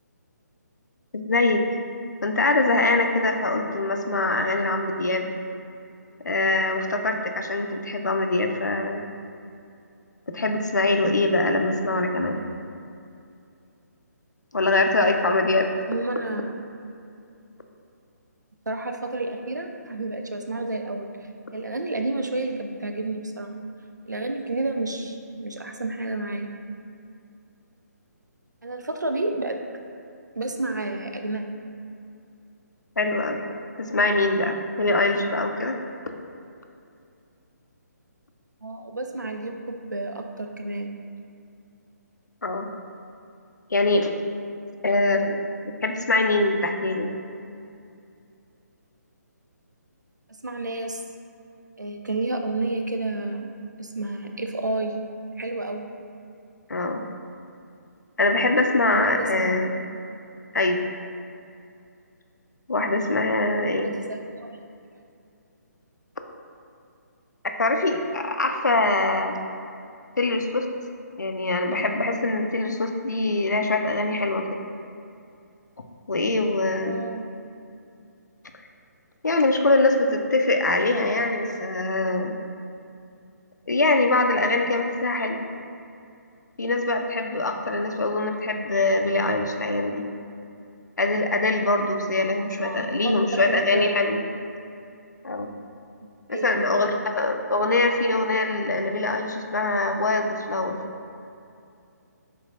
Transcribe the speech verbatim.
ازيك؟ كنت قاعدة زهقانة كده فقلت اما اسمع أغاني لعمرو دياب. آه وافتكرتك عشان انت بتحب عمرو دياب، فبتحب تسمعي له ايه بقى لما اسمعه انا كمان؟ ولا غيرت رأيك في عمرو دياب؟ عموما بصراحة الفترة الأخيرة ما بقتش بسمعه زي الأول. الأغاني القديمة شوية اللي كانت بتعجبني بصراحة. الأغاني الجديدة مش مش أحسن حاجة معايا. أنا الفترة دي بقت بسمع أجنبي. حلو أوي. تسمعي مين بقى؟ بيلي ايليش بقى وكده؟ اه وبسمع الهيب هوب أكتر كمان. اه يعني آه بتحب تسمعي مين تحديدا؟ بسمع ناس. آه، كان ليها أغنية كده اسمها اف اي، حلوة أوي. اه انا بحب اسمع واحدة اسمها آه ايوه، واحدة اسمها ايه؟ وانت سابقة. تعرفي، عارفة تيلر سويفت؟ يعني انا بحب بحس ان تيلر سويفت دي لها شوية اغاني حلوة كده، وايه و... يعني مش كل الناس بتتفق عليها يعني، بس آه، يعني بعض الاغاني كده بحسها حلوة. في ناس بقى بتحب اكتر، الناس بقى انها بتحب بيلي ايليش الايام دي. اديل اديل برضه، بس هي ليهم شوية أغ- اه ليهم شوية بحبها اغاني برضه. حلوة. أو مثلا ايوه أغنية أغنية في أغنية لبيلي ايليش اسمها وايلد فلاور.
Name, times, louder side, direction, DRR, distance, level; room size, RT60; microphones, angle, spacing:
voice 1, 1.1-1.7 2.2-5.3 6.2-9.0 10.3-12.4 14.5-15.7 33.0-33.4 33.8-35.8 42.4-42.7 43.7-44.2 44.8-45.4 45.8-47.1 56.7-57.0 58.2-59.7 60.5-60.8 62.7-63.9 67.6-69.4 70.2-70.7 71.2-74.6 76.1-77.0 79.2-82.3 83.7-85.5 86.6-90.0 91.0-94.2 95.2-95.5 96.3-100.8, left 2 dB, 75° left, 4 dB, 0.4 m, -23 dB
voice 2, 15.9-16.4 18.7-21.1 21.5-23.5 24.1-26.5 28.6-29.6 30.4-31.4 38.6-40.9 50.4-51.0 51.8-53.5 53.8-54.9 55.4-55.9 58.9-59.6 63.7-64.5 76.8-77.2 92.6-94.1 96.3-96.7, right 2 dB, 85° right, 4 dB, 0.4 m, -30 dB
4.4 x 3.8 x 2.4 m, 2.5 s
figure-of-eight pair, 140°, 10 cm